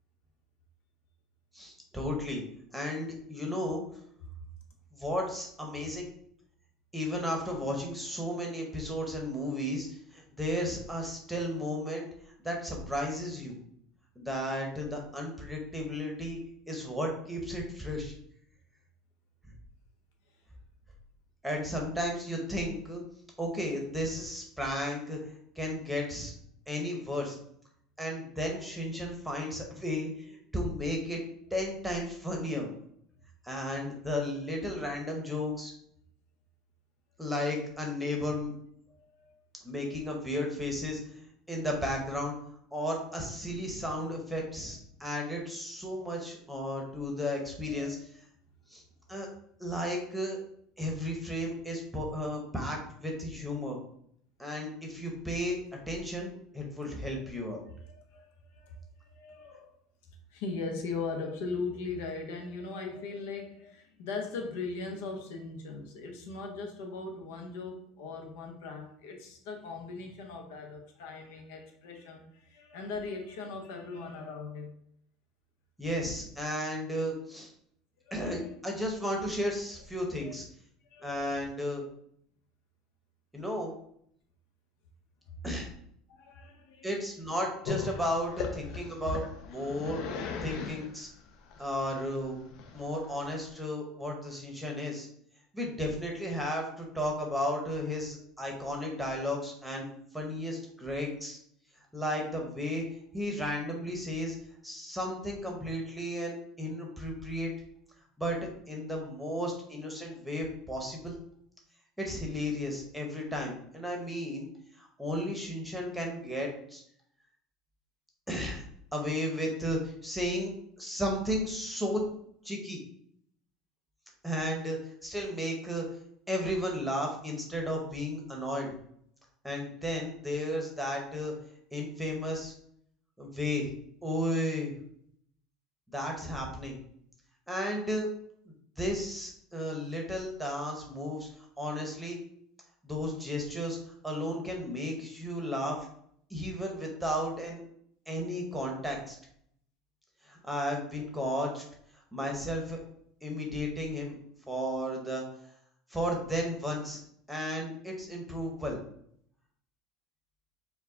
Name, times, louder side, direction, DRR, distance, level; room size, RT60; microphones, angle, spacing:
voice 1, 1.5-2.4 2.7-3.8 4.9-6.1 6.9-9.9 10.1-12.1 12.4-13.5 14.2-16.4 16.7-18.1 21.4-23.0 23.4-26.3 26.7-27.4 28.0-31.2 31.5-32.7 33.4-35.7 37.2-38.5 39.6-42.3 42.7-48.0 48.7-48.8 49.1-49.3 49.6-50.4 50.8-53.8 54.4-57.6 75.8-77.5 78.1-80.4 81.0-81.8 83.3-83.7 85.4-85.7 86.8-90.0 90.4-91.1 91.6-92.4 92.7-95.1 95.5-99.9 100.1-101.4 101.9-102.8 103.1-104.4 104.6-107.5 108.2-108.4 108.7-111.2 112.0-114.5 114.8-116.8 118.3-118.6 118.9-120.5 120.8-122.0 122.4-122.8 124.2-125.8 126.3-128.7 129.4-131.3 131.7-132.5 133.2-133.7 134.0-134.7 135.9-136.8 137.5-138.1 138.8-141.3 141.6-142.2 142.8-143.8 144.0-145.8 146.3-147.6 148.1-149.2 150.2-151.6 152.1-152.8 153.2-154.2 154.5-155.2 155.9-157.0 157.3-158.8, equal, ahead, 0 dB, 0.8 m, -34 dB
voice 2, 38.9-39.4 44.5-44.7 46.0-46.1 47.6-48.0 57.7-58.3 58.5-59.7 60.3-74.7 78.0-78.5 79.4-79.5 80.2-80.3 80.8-81.4 86.1-86.9 87.8-88.1, left 4 dB, 85° left, 3 dB, 0.9 m, -40 dB
Growling, 87.6-93.5, left 5 dB, 55° left, 0.5 m, -38 dB
4.5 x 2.3 x 3.8 m, 0.68 s
cardioid pair, 140°, 0 cm